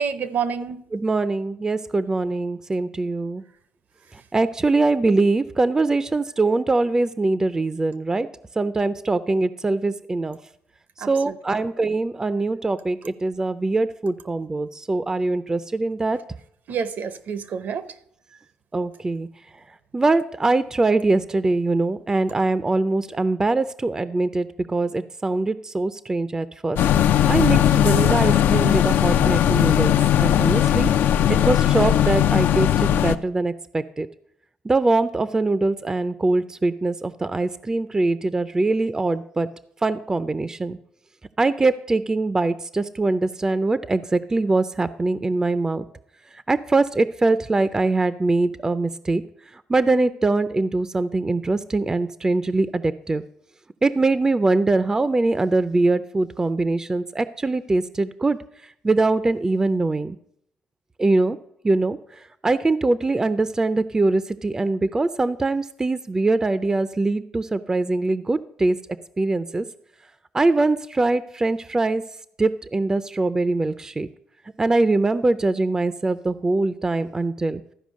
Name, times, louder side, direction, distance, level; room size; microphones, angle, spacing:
voice 1, 0.0-0.8 11.0-11.6 16.7-17.9, right 6 dB, 60° right, 0.7 m, -28 dB
voice 2, 0.9-3.4 4.3-8.3 8.6-10.4 11.1-16.2 18.7-19.3 19.9-26.8 27.3-30.9 31.3-34.1 34.6-39.5 39.8-40.8 41.4-45.8 46.5-49.2 49.7-53.2 53.8-58.4 58.8-60.2 61.0-61.4 61.6-62.0 62.4-68.8 69.2-69.7 70.3-72.0 72.4-74.1 74.6-77.6, right 2 dB, 20° right, 0.4 m, -22 dB
sound 1, 26.8-33.1, left 11 dB, 75° left, 0.4 m, -18 dB
13.0 x 5.0 x 6.2 m
cardioid pair, 95°, 3 cm